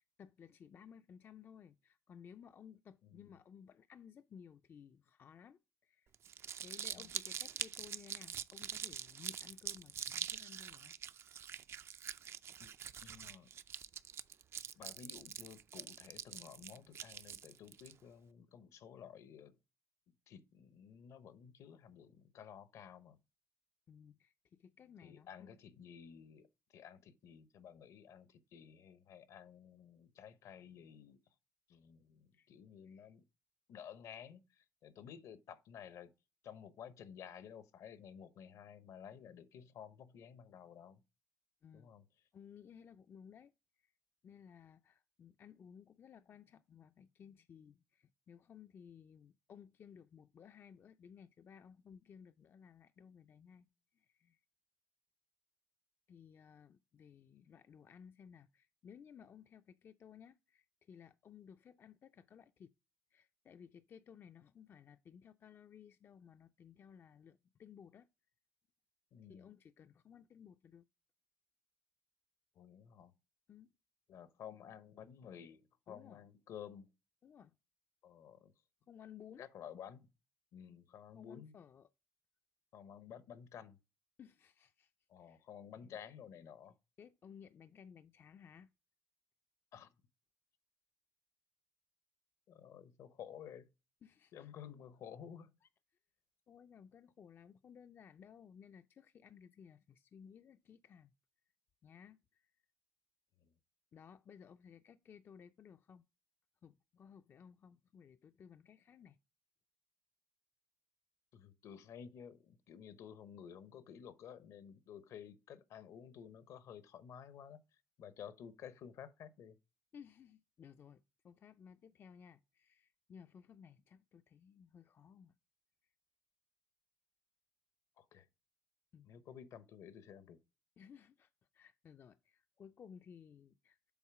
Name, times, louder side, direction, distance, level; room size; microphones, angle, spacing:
voice 1, 0.0-6.1 6.6-11.0 23.9-25.5 32.3-32.5 32.8-33.1 41.6-41.9 42.3-43.9 44.2-53.7 53.9-54.4 56.1-62.7 63.1-68.1 69.3-70.8 73.5-73.7 75.9-76.3 77.2-77.6 78.9-79.5 81.1-81.9 84.2-84.9 85.2-85.4 85.8-86.0 87.0-88.7 94.0-94.3 95.6-95.7 96.5-101.1 101.8-102.5 103.9-106.1 106.6-109.2 119.9-125.3 128.9-129.1 130.8-133.9, left 7 dB, 45° left, 0.4 m, -58 dB
voice 2, 3.0-3.3 6.9-7.1 12.6-12.7 13.0-13.5 14.8-19.6 20.3-23.2 25.0-31.2 31.7-33.2 33.7-36.1 36.4-41.0 41.7-42.0 69.1-69.5 72.6-73.1 74.1-76.9 78.0-78.5 79.4-80.1 80.5-81.5 82.7-83.8 85.1-86.7 89.7-89.9 92.5-93.7 94.3-95.5 103.4-103.5 111.3-117.6 118.0-119.6 128.0-128.3 129.1-130.4, left 8 dB, 70° left, 0.8 m, -53 dB
Crumpling crinkling, 6.1-17.9, right 8 dB, 50° right, 0.4 m, -45 dB
7.1 x 4.0 x 4.7 m
cardioid pair, 105°, 5 cm